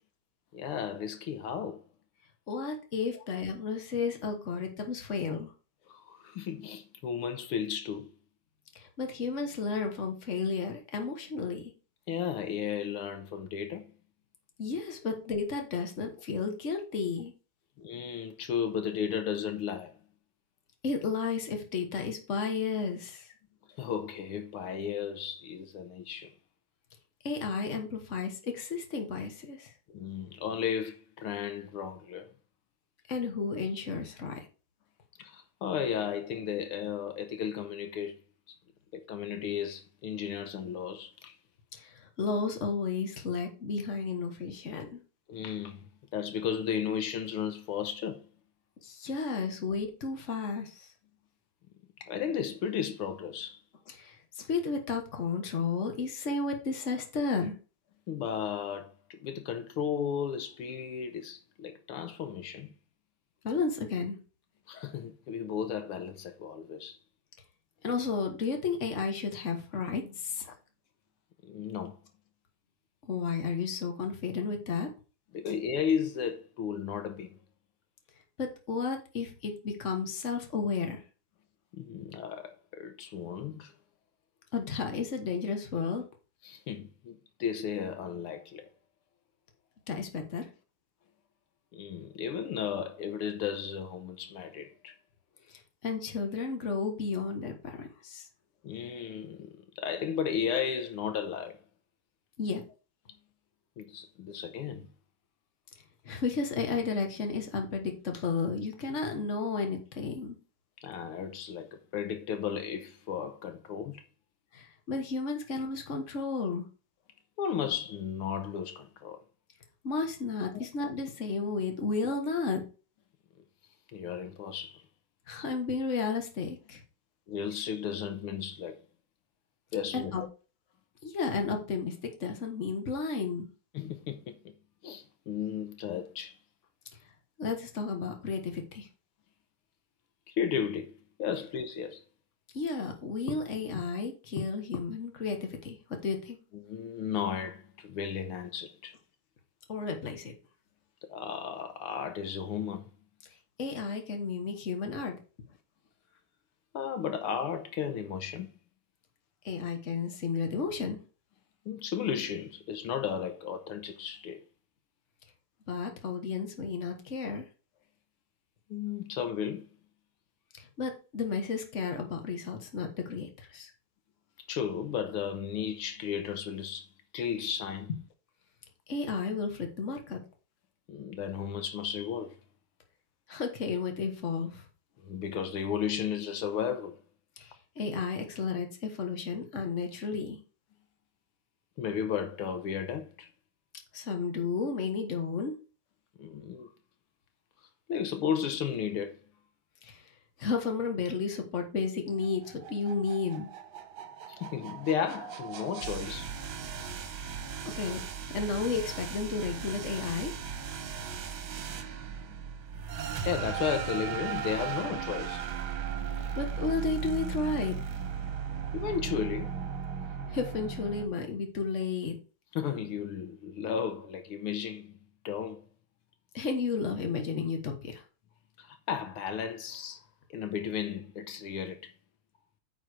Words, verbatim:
Yeah, risky how? What if diagnosis algorithms fail? Humans fails too. But humans learn from failure emotionally. Yeah, A I learn from data. Yes, but data does not feel guilty. Mm, true, but the data doesn't lie. It lies if data is biased. Okay, bias is an issue. A I amplifies existing biases. Mm, only if trained wrongly. And who ensures right? Oh yeah, I think the uh, ethical communicate the community is engineers and laws. Laws always lag behind innovation. Mm, that's because the innovations runs faster. Yes, way too fast. I think the speed is progress. Speed without control is same with disaster. But with control, speed is like transformation. Balance again. We both are balanced like always. And also, do you think A I should have rights? No, Why are you so confident with that? because A I is a tool, not a being. But what if it becomes self aware? Mm, uh, it's won't. Oh, that is a dangerous world. They say unlikely. That is better. Mm, even uh, if it does, uh, humans made it. And children grow beyond their parents. Mm, I think, but A I is not alive. Yeah, This, this again. because A I direction is unpredictable. You cannot know anything. Uh, it's like predictable if uh, controlled. But humans can lose control. One must not lose control. Must not is not the same with will not. You are impossible. I'm being realistic. Realistic doesn't mean like And pessimistic. op- yeah, and optimistic doesn't mean blind. Mm, touch. Let's talk about creativity. Creativity. Yes, please, yes. Yeah, will A I kill human creativity? What do you think? No, it will enhance it. Or replace it? Uh, art is human. A I can mimic human art. Uh, but art can emotion. A I can simulate emotion. Simulations is not uh, like authenticity. But audience may not care. Mm, some will. But the masses care about results, not the creators. True, but the niche creators will still shine. A I will flip the market. Mm, then humans must evolve Okay, it might evolve. because the evolution is a survival. A I accelerates evolution unnaturally. Maybe, but uh, we adapt. Some do, many don't. Like support system needed. Government barely support basic needs. What do you mean? They have no choice. Okay, and now we expect them to regulate A I? Yeah, that's why I'm telling you they have no choice. But will they do it right? Eventually, Eventually might be too late. you love like imaging down And you love imagining utopia. a balance in a between its reality.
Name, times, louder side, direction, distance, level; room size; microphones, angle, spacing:
voice 1, 0.5-1.8 5.9-8.1 12.1-13.9 17.8-20.0 23.7-26.3 29.9-32.3 35.2-38.2 38.5-38.6 38.9-41.4 45.3-48.3 52.0-53.6 58.1-62.8 64.7-67.0 71.4-72.0 75.3-77.4 81.7-83.8 86.4-88.7 91.7-95.0 98.6-101.6 103.8-105.0 110.8-114.1 117.4-119.2 120.5-120.7 123.9-124.8 127.3-128.8 129.7-130.2 133.7-134.5 134.8-136.4 140.3-142.0 146.5-149.0 151.1-152.9 156.7-158.5 161.7-164.4 168.7-169.7 174.5-176.9 177.1-177.9 180.9-182.4 185.0-187.0 191.8-193.3 196.2-196.7 197.9-199.2 204.3-206.3 213.3-215.5 218.7-219.6 222.5-225.0 225.3-225.6 228.6-230.1 230.3-231.9, left 8 dB, 80° left, 1.8 m, -34 dB
voice 2, 2.5-5.5 8.7-11.7 14.6-17.3 20.8-23.3 27.2-29.7 33.1-34.4 41.7-45.0 48.8-50.9 53.9-57.5 63.4-64.2 67.8-70.4 73.1-74.9 78.4-81.0 84.5-86.0 89.9-90.5 95.8-98.3 102.4-102.6 106.0-110.4 114.5-116.6 119.8-122.6 125.3-126.8 129.9-130.2 131.0-131.9 132.2-133.5 137.4-138.9 142.5-145.8 146.0-146.4 149.7-150.3 153.6-155.1 159.4-161.0 165.7-167.4 170.6-173.7 178.9-180.2 183.3-184.6 187.4-190.4 193.9-195.5 199.8-200.0 200.4-203.5 207.0-207.3 207.7-208.0 208.3-210.3 216.4-217.7 220.3-222.2 226.3-228.0, left 5 dB, 40° left, 1.6 m, -32 dB
sound 1, 202.2-221.1, right 7 dB, 70° right, 1.8 m, -37 dB
8.9 x 4.8 x 5.0 m
omnidirectional pair, 2.4 m